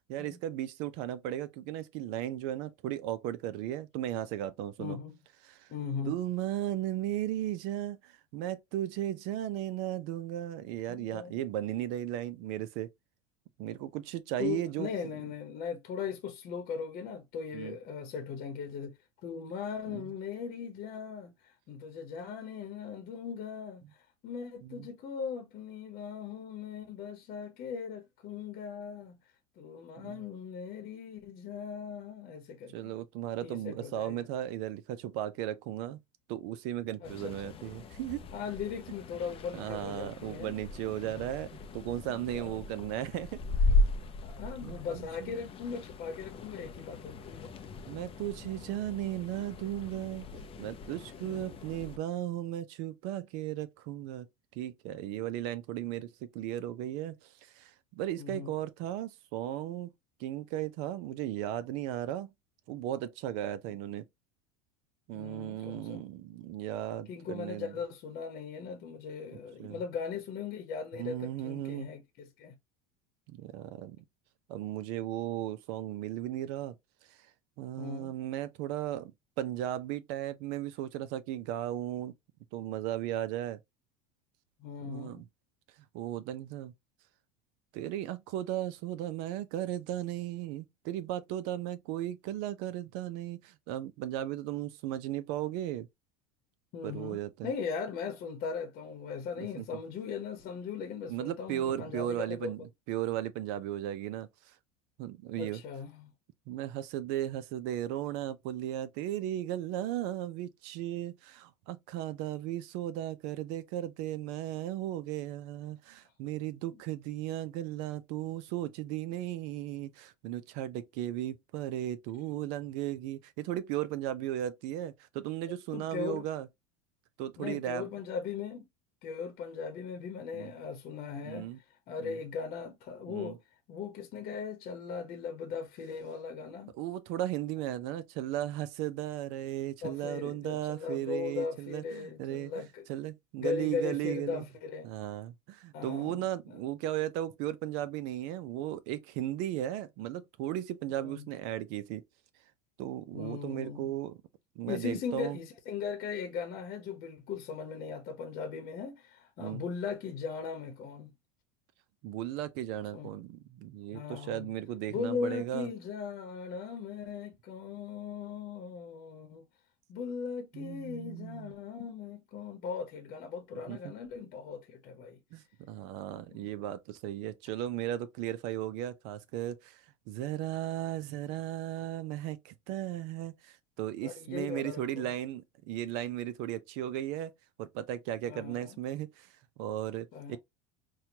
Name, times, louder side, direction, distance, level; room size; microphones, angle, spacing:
voice 1, 0.1-5.0 5.4-5.7 6.0-12.9 13.6-14.9 17.5-17.7 19.9-20.1 24.7-24.9 30.0-30.2 32.7-36.0 36.3-38.3 39.5-43.4 44.6-45.4 47.9-50.3 50.6-54.3 54.5-59.9 60.2-62.3 62.7-64.1 65.1-67.7 69.6-69.8 70.9-71.9 73.3-74.0 74.5-76.7 77.6-79.1 79.4-82.1 82.5-83.6 84.8-85.3 85.9-86.7 87.7-95.9 96.8-97.5 99.4-99.6 101.1-104.3 105.0-105.6 106.5-126.5 127.2-127.9 130.3-130.5 131.2-131.6 132.0-132.2 133.1-133.4 136.8-142.6 142.9-144.4 144.8-152.0 152.8-154.2 154.6-155.4 159.4-159.6 162.0-165.7 170.5-171.5 173.7-173.8 175.3-179.8 180.1-187.3 187.6-189.3 189.6-190.4, right 13 dB, 60° right, 0.5 m, -36 dB
voice 2, 4.8-5.1 5.7-6.1 10.9-11.4 14.4-18.9 19.2-29.2 29.6-32.9 33.4-34.3 37.0-37.6 38.3-40.5 42.3-42.6 44.2-47.5 51.2-51.5 58.1-58.5 65.1-66.1 67.1-72.5 77.8-78.1 84.6-85.3 96.7-102.5 105.4-106.1 125.7-126.3 127.4-128.7 129.0-131.5 131.9-133.4 133.7-136.7 139.8-142.9 143.4-144.9 145.7-146.6 151.0-151.3 153.1-153.9 154.7-161.1 162.9-163.1 163.9-164.5 164.9-169.5 169.9-175.2 176.3-176.5 184.0-185.1 188.3-188.8 190.1-190.4, left 6 dB, 50° left, 0.9 m, -39 dB
sound 1, 37.0-52.0, left 2 dB, 30° left, 0.5 m, -36 dB
4.3 x 2.3 x 2.7 m
supercardioid pair, 100°, 19 cm